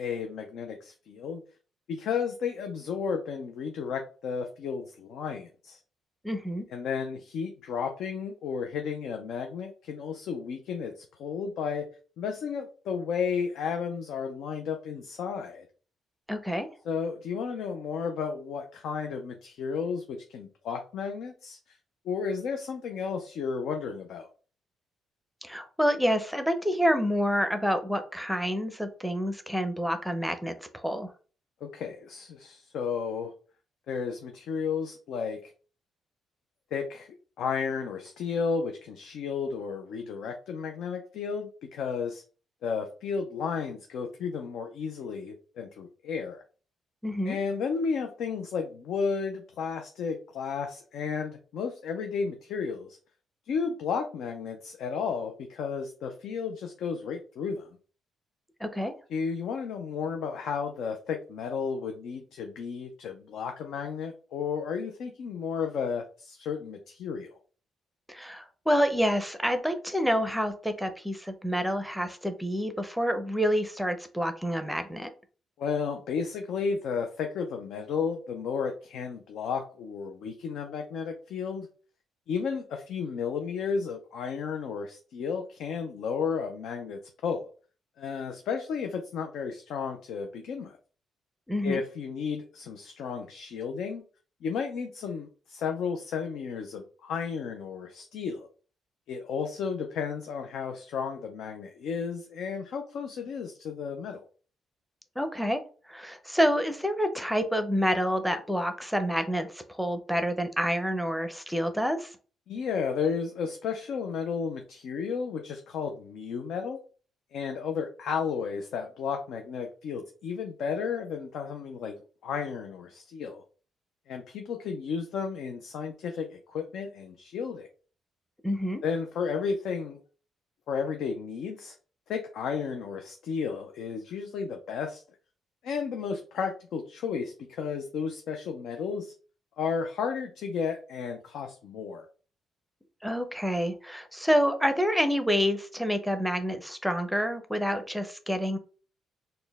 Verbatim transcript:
a magnetic field because they absorb and redirect the field's lines. Hmm. And then heat dropping or hitting a magnet can also weaken its pull by messing up the way atoms are lined up inside. Okay. So, do you want to know more about what kind of materials which can block magnets? Or is there something else you're wondering about? Well, yes, I'd like to hear more about what kinds of things can block a magnet's pull. Okay, s- so there's materials like thick iron or steel, which can shield or redirect a magnetic field because the field lines go through them more easily than through air. Hmm. And then we have things like wood, plastic, glass, and most everyday materials do block magnets at all because the field just goes right through them. Okay. Do you want to know more about how the thick metal would need to be to block a magnet, or are you thinking more of a certain material? Well, yes, I'd like to know how thick a piece of metal has to be before it really starts blocking a magnet. Well, basically, the thicker the metal, the more it can block or weaken a magnetic field. Even a few millimeters of iron or steel can lower a magnet's pull, uh, especially if it's not very strong to begin with. Hmm. If you need some strong shielding, you might need some several centimeters of iron or steel. It also depends on how strong the magnet is and how close it is to the metal. Okay. So, is there a type of metal that blocks a magnet's pull better than iron or steel does? Yeah, there's a special metal material which is called mu metal and other alloys that block magnetic fields even better than something like iron or steel. And people can use them in scientific equipment and shielding. Hmm. Then for everything for everyday needs, thick iron or steel is usually the best and the most practical choice because those special metals are harder to get and cost more. Okay. So, are there any ways to make a magnet stronger without just getting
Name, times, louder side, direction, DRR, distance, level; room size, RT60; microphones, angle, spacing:
voice 1, 0.0-1.4 1.9-5.8 6.7-11.9 12.2-15.7 16.8-21.8 22.0-24.3 31.6-33.3 33.9-35.5 36.7-42.2 42.6-46.4 47.2-53.0 53.5-57.7 59.1-67.3 75.6-81.7 82.3-87.5 88.0-90.8 91.6-94.0 94.4-98.5 99.1-104.2 112.5-116.8 117.3-121.9 122.2-123.4 124.1-127.7 128.8-130.0 130.7-131.7 132.1-135.0 135.6-139.1 139.6-142.0, left 6 dB, 75° left, 4 dB, 0.5 m, -33 dB
voice 2, 6.2-6.7 16.3-16.7 25.4-31.1 47.0-47.4 58.6-58.9 68.1-75.1 91.5-91.8 105.2-105.6 105.9-112.1 128.4-128.8 143.0-148.6, equal, ahead, 9 dB, 0.6 m, -28 dB
4.2 x 2.2 x 3.4 m, 0.38 s
cardioid pair, 90°, 0 cm